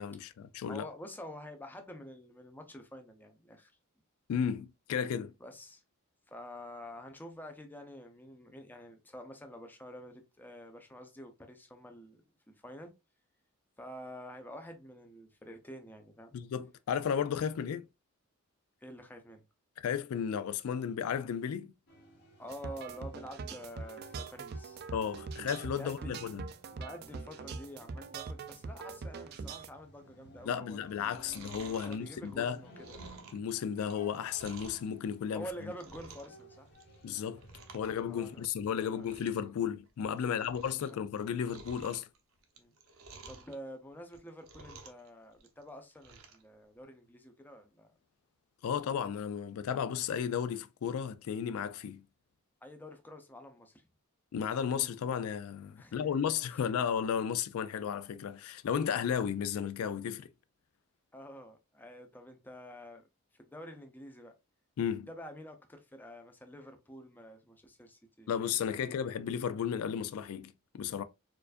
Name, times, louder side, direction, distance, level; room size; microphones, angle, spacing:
voice 1, 0.0-0.9 4.3-5.3 16.3-17.9 19.8-21.7 24.9-26.5 30.5-32.6 33.3-35.5 37.0-37.4 37.7-42.1 48.6-52.0 54.3-60.3 64.8-65.1 68.3-71.0, left 7 dB, 75° left, 0.3 m, -34 dB
voice 2, 0.7-3.7 5.4-5.8 6.3-12.2 12.5-12.9 13.8-16.4 18.8-19.4 22.4-24.8 25.7-26.2 26.7-30.8 31.8-33.0 35.3-36.8 38.1-38.4 38.9-39.1 40.5-41.0 42.6-42.7 43.3-47.9 52.6-53.8 55.8-56.3 61.1-63.1 63.4-64.3 65.1-68.3 68.7-68.9, equal, 10° left, 0.5 m, -48 dB
Different compositions, 21.9-38.4, right 1 dB, 50° left, 1.0 m, -56 dB
sound 1, 22.5-29.7, right 4 dB, 45° right, 0.3 m, -43 dB
Chewing mastication, 30.9-34.9 35.3-36.4 36.7-37.0 37.4-37.9 38.2-38.3 38.7-38.8 39.0-39.4 39.9-40.9 41.2-43.5 44.0-45.1 45.4-46.4 46.8-46.9, right 3 dB, 70° right, 0.7 m, -51 dB
4.4 x 2.5 x 2.4 m
head